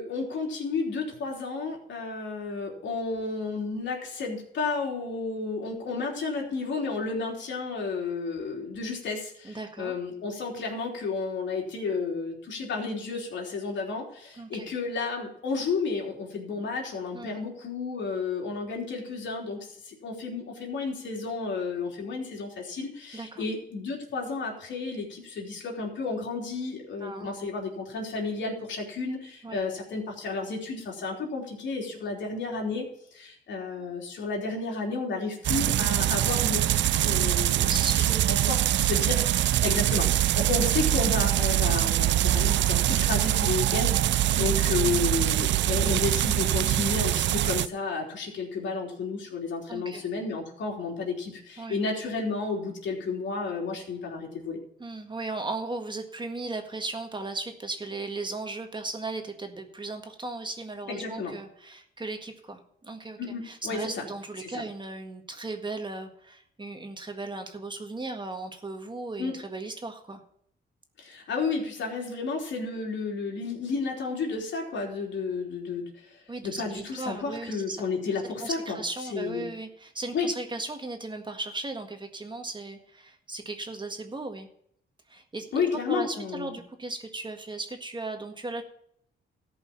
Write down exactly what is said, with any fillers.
On continue deux trois ans, heu, on n'accède pas au on on maintient notre niveau, mais on le maintient, heu, de justesse. D'accord. Hem, on sent clairement qu'on a été, heu, touchés par les dieux sur la saison d'avant et OK. que là, on joue, mais on on fait de bons matchs, on en perd Mmh. beaucoup, heu, on en gagne quelques-uns, donc c'est on fait on fait moins une saison, heu, on fait moins une saison facile D'accord. et deux trois ans après, l'équipe se disloque un peu, on grandit, heu, il commence à y Ah. avoir des contraintes familiales pour chacune, heu, Ouais. certaines partent faire leurs études, enfin, c'est un peu compliqué et sur la dernière année, heu, sur la dernière année, on n'arrive plus à avoir une équipe, heu, Constitué. en force pour se dire exactement. On on sait qu'on va on va on va s'écraser tous les week-ends, donc heu, on on décide de continuer un petit peu comme ça, à toucher quelques balles entre nous sur les entraînements de OK. semaine, mais en tout cas, on remonte pas d'équipe et Ouais. naturellement, au bout de quelques mois, heu, moi, je finis par arrêter de volley. Mmh. Oui, en en gros, vous êtes plus mis la pression par la suite parce que les les enjeux personnels étaient peut-être b plus importants aussi malheureusement que Exactement. que l'équipe, quoi. OK, Mmh OK. mh. Ça Oui, c'est reste dans ça, tous les c'est cas ça. une, heu, une très belle, heu, u une très belle un très beau souvenir, heu, entre vous et une très Mmh. belle histoire, quoi. Ah oui, oui et puis ça reste vraiment c'est le le le l'in l'inattendu de ça, quoi, de de de de Oui, de de pas cette du tout victoire, oui, savoir oui, c'est que ça. qu'on était là Cette pour ça, quoi. consécration, bah, oui, oui, C'est oui. C'est une oui. consécration qui n'était même pas recherchée, donc effectivement, c'est c'est quelque chose d'assez beau, oui et et Oui, toi, pour la clairement, suite, alors, du on coup, qu'est-ce que tu as fait? Est-ce que tu as donc tu as la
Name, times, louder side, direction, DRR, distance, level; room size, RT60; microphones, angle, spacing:
voice 1, 0.0-32.9 33.1-37.7 38.3-39.2 39.6-54.6 60.9-61.3 63.2-64.0 64.4-64.6 69.2-69.3 71.0-78.8 79.1-79.5 80.1-80.3 85.5-86.6, left 4 dB, 70° left, 0 dB, 3.4 m, -32 dB
voice 2, 9.4-9.9 14.4-14.7 17.1-17.3 23.1-23.4 27.0-27.5 29.4-29.6 37.6-38.5 39.1-39.3 44.3-44.5 49.7-50.1 51.6-51.8 54.8-63.2 63.4-70.2 76.3-77.9 78.4-84.5 85.1-88.6, right 2 dB, 25° right, 5 dB, 1.7 m, -36 dB
sound 1, 35.4-47.7, right 13 dB, 70° right, 0.4 m, -24 dB
14.0 x 5.5 x 7.1 m, 0.69 s
cardioid pair, 80°, 19 cm